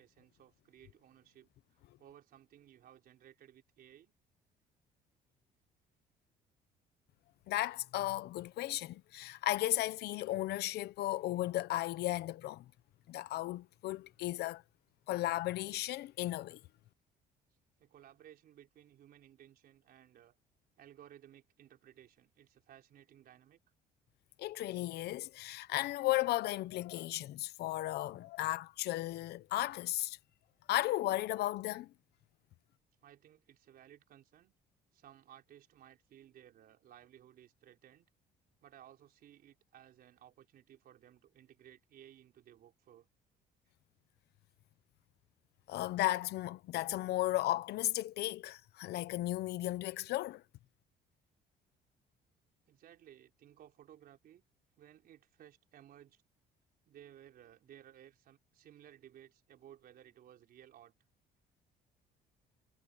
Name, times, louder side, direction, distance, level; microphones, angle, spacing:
voice 1, 0.0-1.5 2.0-4.1 17.8-20.4 20.8-23.6 33.0-34.5 34.9-38.1 38.6-43.1 52.7-54.4 54.8-56.2 56.9-60.9, right 11 dB, 65° right, 4.2 m, -59 dB
voice 2, 7.5-12.6 13.1-14.6 15.1-16.6 24.4-30.2 30.7-31.9 45.7-50.4, left 16 dB, 75° left, 1.0 m, -35 dB
cardioid pair, 110°, 17 cm